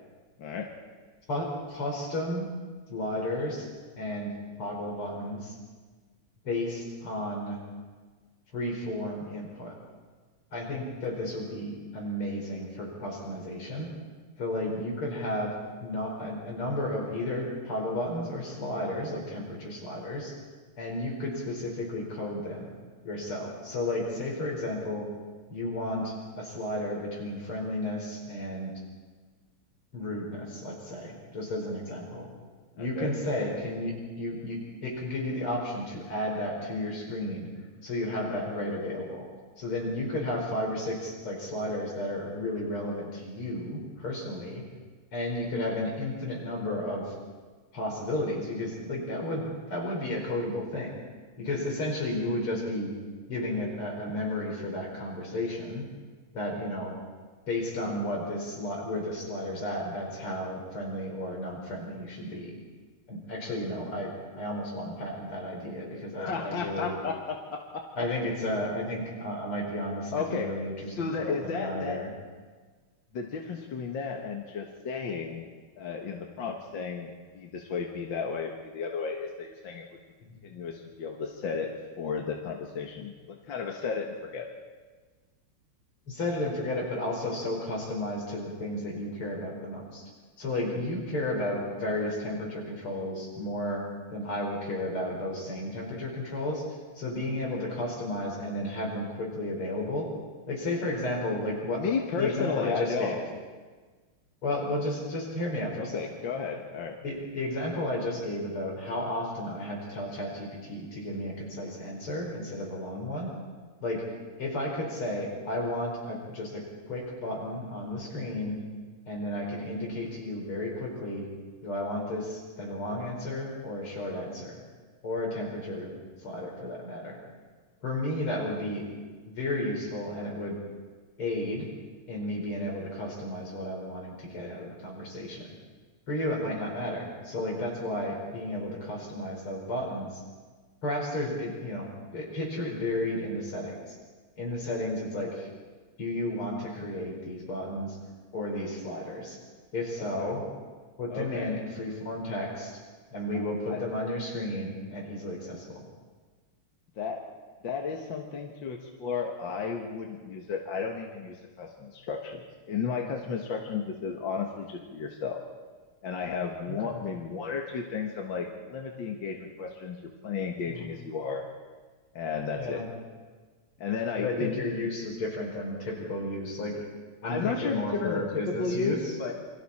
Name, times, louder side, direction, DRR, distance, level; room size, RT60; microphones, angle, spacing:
voice 1, 0.4-0.7 32.8-33.1 66.2-67.8 70.1-70.5 71.0-72.0 73.1-75.5 75.8-79.9 80.4-81.7 82.0-84.5 101.7-103.2 105.8-107.0 112.9-113.0 150.0-150.3 151.1-151.5 153.3-153.4 153.7-153.8 157.0-157.2 157.6-162.4 162.7-165.4 166.0-171.4 172.1-172.8 173.8-174.9 176.7-176.8 177.2-178.9 179.2-179.3, left 5 dB, 65° left, 2 dB, 2.1 m, -33 dB
voice 2, 1.3-2.5 2.9-3.7 3.9-4.3 4.6-5.6 6.4-7.6 8.5-9.7 10.5-13.9 14.4-15.5 15.8-20.4 20.8-22.7 23.0-25.1 25.5-28.7 29.9-32.3 32.8-37.5 37.8-39.3 39.6-44.6 45.1-47.1 47.7-51.0 51.4-52.9 53.3-55.9 56.3-57.0 57.5-62.6 63.1-66.9 68.0-72.1 86.1-90.1 90.4-93.8 94.1-96.7 97.0-100.1 100.5-101.9 102.2-103.2 104.4-106.0 107.0-113.3 113.8-114.0 114.4-118.6 119.1-121.3 121.6-124.6 125.0-127.2 127.8-128.9 129.3-130.6 131.2-131.7 132.1-135.5 136.1-140.2 140.8-144.0 144.4-145.5 146.0-148.0 148.3-149.4 149.7-150.5 151.0-152.8 153.1-155.8 166.7-167.0 170.7-170.9 172.6-172.8 174.2-176.8 177.2-179.2, left 1 dB, 80° left, -1 dB, 5.6 m, -33 dB
28.0 x 24.0 x 4.3 m, 1.4 s
omnidirectional pair, 2.4 m